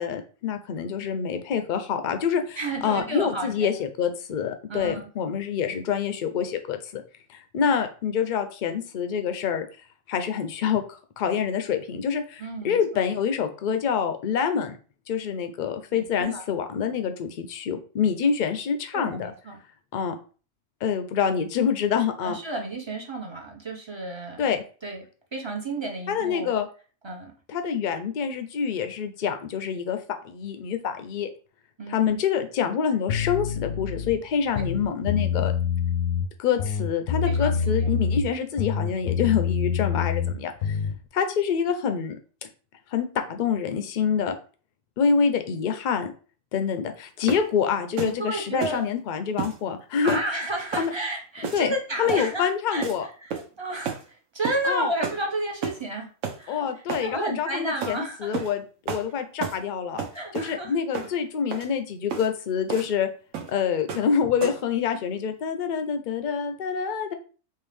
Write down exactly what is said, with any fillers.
呃，那可能就是没配合好吧。就是，就没呃，因为我自己配合好是吧？也写歌词，对，嗯。我们是也是专业学过写歌词。那你就知道填词这个事儿还是很需要考考验人的水平。就是嗯，没日错。本有一首歌叫《Lemon》，就是那个《非自然死亡》的那个主题曲，米津玄师是的，没唱的。错。嗯，呃，不知道你知不知道，呃，啊。是的，米津玄师唱的嘛，就是对。对，非常经典的一他的那部，个嗯。他的原电视剧也是讲就是一个法医女法医，他嗯。们这个讲述了很多生死的故事，所以配上柠檬的那个歌词，他的非歌词常经典。米津玄师自己好像也就有抑郁症吧，还是怎么样。它其实一个很很打动人心的，微微的遗憾等等的。结果啊，这个这个时代少年团这帮货，啊？他们真的对，他们有假的？翻唱过。啊，真的吗？我还嗯。不知道这件事情。哦，对，然后你知道他们的填词，我我都快炸掉了。就是那个最著名的那几句歌词，就是，呃，可能我微微哼一下旋律，就是哒哒哒哒哒哒哒哒哒。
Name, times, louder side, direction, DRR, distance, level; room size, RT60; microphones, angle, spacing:
voice 1, 0.0-7.0 7.3-9.6 10.1-14.8 15.1-19.3 19.9-20.2 20.8-22.4 24.4-24.6 26.1-26.7 27.5-30.0 30.2-31.3 31.9-35.5 36.4-40.8 41.1-42.1 42.9-44.4 45.0-46.1 46.5-50.2 50.8-50.9 51.5-51.7 52.0-53.1 54.6-54.9 56.5-60.0 60.3-63.1 63.5-67.1, left 7 dB, 55° left, 7 dB, 0.5 m, -26 dB
voice 2, 2.6-3.7 4.7-5.1 12.4-12.8 15.9-16.4 18.9-19.6 22.2-24.5 24.8-25.0 25.3-26.6 27.0-27.3 31.8-32.2 37.3-38.2 48.0-48.8 50.0-56.1 56.4-58.4 60.1-60.7, right 2 dB, 30° right, 1 dB, 0.6 m, -32 dB
sound 1, 33.1-34.1 34.5-36.3 36.6-38.3 38.6-41.0, left 6 dB, 90° left, 1.0 m, -26 dB
sound 2, 47.3-47.5 48.0-48.2 48.6-48.8 49.4-49.6 50.1-50.3 50.7-50.9 51.4-51.7 52.1-52.3 52.8-53.0 53.3-53.6 53.9-54.0 54.4-54.6 55.0-55.2 55.6-55.8 56.2-56.4 56.9-57.1 57.8-58.0 58.3-58.5 58.9-59.1 59.4-59.6 60.0-60.5 60.9-61.1 61.5-61.7 62.1-62.3 62.7-62.9 63.3-63.6 63.9-64.1 64.4-64.7, right 7 dB, 75° right, 1.1 m, -32 dB
3.7 x 2.6 x 3.3 m, 0.38 s
omnidirectional pair, 1.4 m